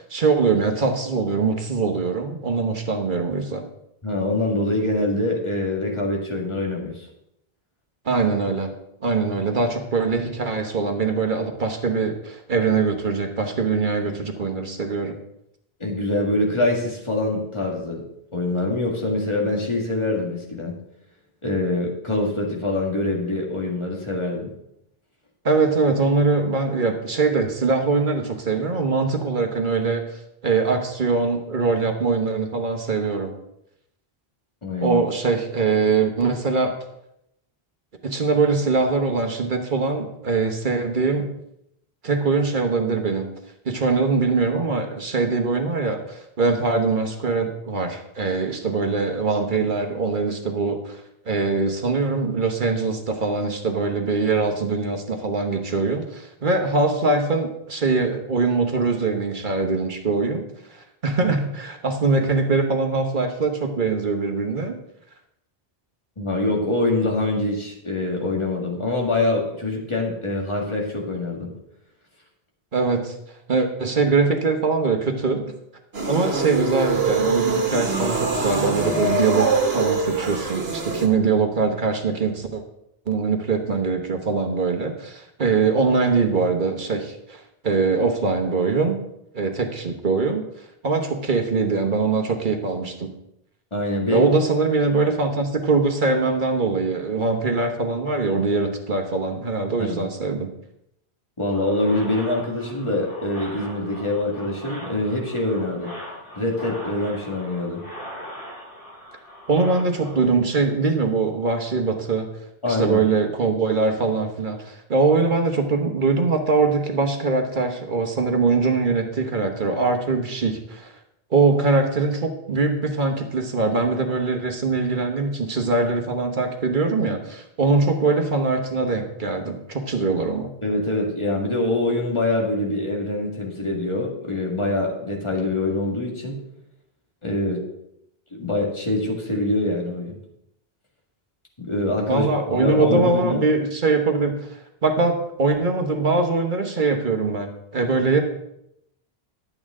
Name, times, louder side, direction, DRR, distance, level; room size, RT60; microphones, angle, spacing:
voice 1, 0.0-3.6 8.0-8.7 9.0-15.2 25.4-33.3 34.8-36.8 38.0-41.3 42.0-43.3 43.6-60.4 60.7-60.8 61.0-64.8 72.7-73.1 73.5-75.4 76.1-82.6 83.1-89.0 89.3-90.4 90.8-93.1 94.1-100.5 109.5-112.3 112.7-120.9 121.3-130.5 142.1-148.2, right 4 dB, 50° right, 4 dB, 1.3 m, -22 dB
voice 2, 4.0-7.1 15.8-18.0 18.3-20.7 21.4-24.5 34.6-35.0 66.2-71.5 93.7-94.3 99.8-100.1 101.4-105.9 106.3-107.8 112.6-113.0 130.6-136.4 137.2-137.6 138.3-140.2 141.6-142.3 142.6-143.4, left 2 dB, 30° left, -1 dB, 2.0 m, -24 dB
sound 1, 75.9-81.1, right 3 dB, 80° right, 1.7 m, -24 dB
sound 2, 101.5-110.2, equal, 60° left, 4.6 m, -40 dB
11.5 x 8.7 x 3.7 m, 0.80 s
omnidirectional pair, 1.0 m